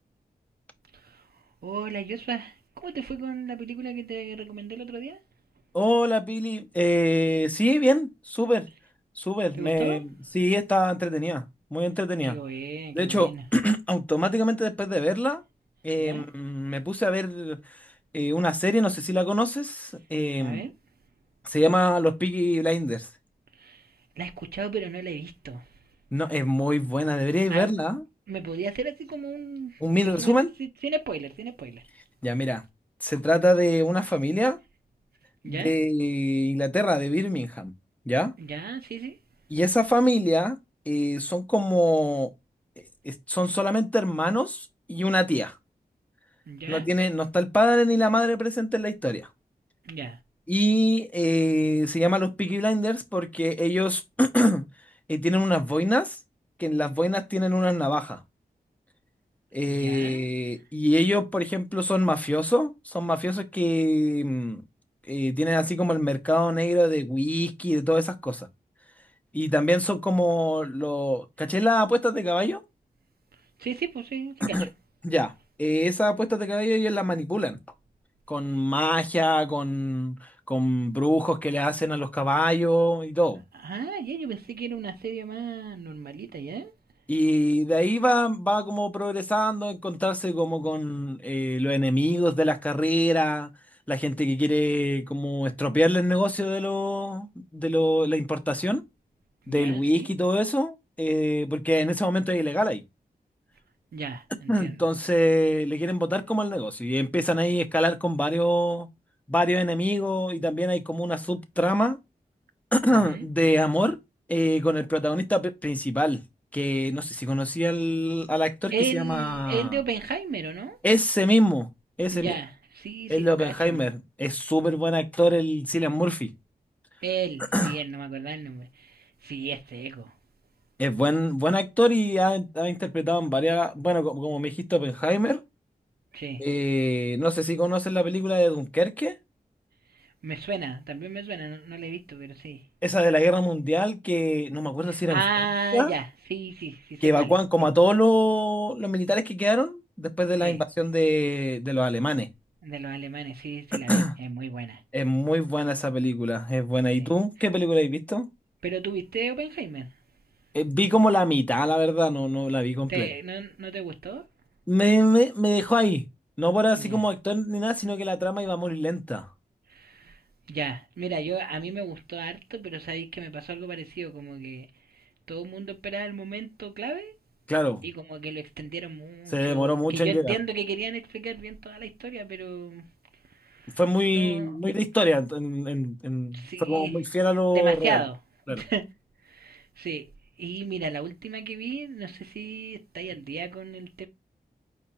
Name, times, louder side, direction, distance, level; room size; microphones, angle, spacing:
voice 1, 1.6-5.2 9.5-10.0 12.2-13.4 16.0-16.2 20.4-20.7 23.6-23.9 24.2-25.7 27.5-27.7 28.3-31.8 35.4-35.7 38.4-39.2 46.5-46.9 49.8-50.2 59.7-60.3 73.6-74.7 83.6-86.7 99.5-100.1 103.9-104.9 112.9-113.2 118.7-120.8 122.1-123.8 127.0-130.1 136.1-136.4 140.0-142.6 144.8-147.3 150.4-150.6 152.6-154.8 156.9-157.1 158.6-159.9 162.9-164.3 166.8-167.1 169.7-170.2 170.5-174.7 175.3-177.1 177.8-182.8 183.4-183.8 184.1-184.6 186.3-187.0 187.5-188.2 188.5-188.9 189.2-190.1 190.4-194.1, right 5 dB, 70° right, 0.6 m, -33 dB
voice 2, 5.7-8.6 9.2-10.1 10.3-11.4 11.7-12.3 12.9-15.4 15.8-17.6 18.1-20.6 21.4-23.1 26.1-28.0 29.8-30.5 32.2-32.6 33.0-34.6 35.4-37.7 38.1-38.3 39.5-40.6 40.9-42.3 43.0-45.5 46.7-49.3 50.5-54.6 55.1-56.2 56.6-58.2 59.5-64.6 65.1-68.5 69.3-72.6 74.4-74.7 75.0-75.3 75.6-77.6 78.3-80.2 80.5-83.4 87.1-93.5 93.9-98.8 99.5-102.8 104.5-108.9 109.3-112.0 112.7-114.0 114.3-116.2 116.5-119.7 120.8-121.7 122.0-122.3 123.1-126.3 127.5-127.7 130.8-135.4 136.4-139.2 142.8-145.2 145.7-145.9 147.0-152.3 153.9-154.1 154.9-158.3 160.5-163.1 164.7-166.0 166.4-169.3 177.5-177.8 179.3-180.3 183.8-188.0 188.5-188.6, equal, 10° left, 0.8 m, -24 dB
5.0 x 2.2 x 4.1 m
cardioid pair, 55°, 16 cm